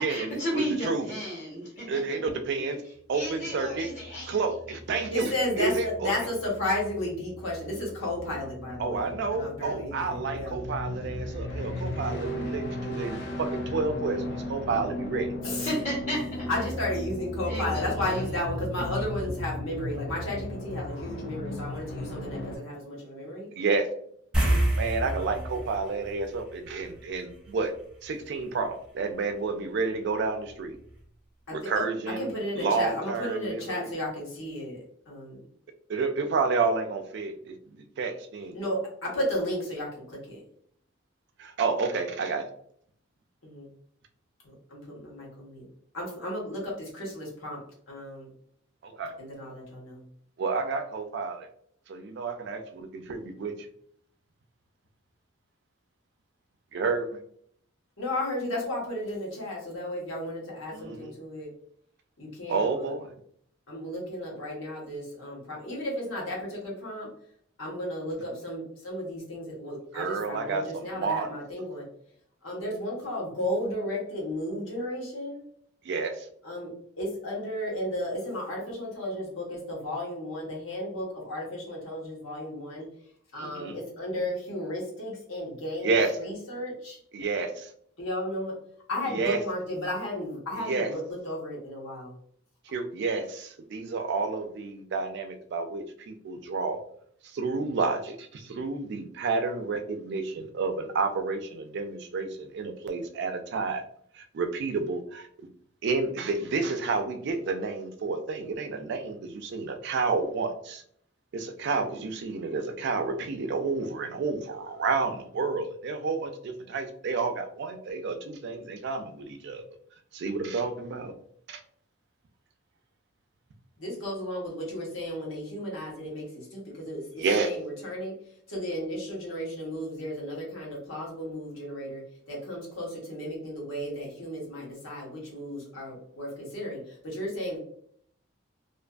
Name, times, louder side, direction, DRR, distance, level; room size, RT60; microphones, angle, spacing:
voice 1, 0.0-2.6 2.8-4.4 4.7-5.2 15.6-16.5 17.4-18.4, equal, 35° left, -5 dB, 0.9 m, -34 dB
voice 2, 0.5-1.1 1.9-2.8 3.1-3.9 4.3-5.3 5.6-6.1 8.8-15.3 23.6-23.9 24.8-27.7 28.0-30.8 31.5-33.9 35.9-37.5 38.0-38.6 41.4-42.5 48.8-49.5 50.4-51.5 51.9-53.5 56.7-57.2 60.7-61.1 62.5-63.1 69.9-71.3 75.8-76.3 83.4-83.7 85.8-86.1 87.1-87.7 89.1-89.4 90.6-90.9 92.7-96.8 97.3-103.8 104.1-105.5 105.8-110.8 111.3-119.6 120.1-121.1 121.5-121.6 127.2-127.5, right 4 dB, 60° right, 7 dB, 0.4 m, -30 dB
sound 1, 3.5-22.6, left 1 dB, 55° left, 0.6 m, -36 dB
voice 3, 5.1-10.6 15.4-15.7 16.5-23.5 25.0-25.4 31.5-31.8 32.2-34.8 35.1-35.4 38.5-40.4 43.4-43.7 44.4-45.6 45.9-47.6 47.9-48.3 49.2-50.0 58.0-61.5 62.2-62.9 63.7-67.1 67.6-71.9 72.4-75.4 76.4-82.9 83.3-85.9 86.2-87.0 88.0-88.6 88.9-92.1 123.8-128.2 128.5-137.6, left 1 dB, 75° left, -4 dB, 1.0 m, -34 dB
sound 2, 24.3-27.1 27.4-27.6 30.5-30.6 30.9-31.0, right 1 dB, 5° right, 0.6 m, -28 dB
2.5 x 2.5 x 2.2 m, 0.64 s
head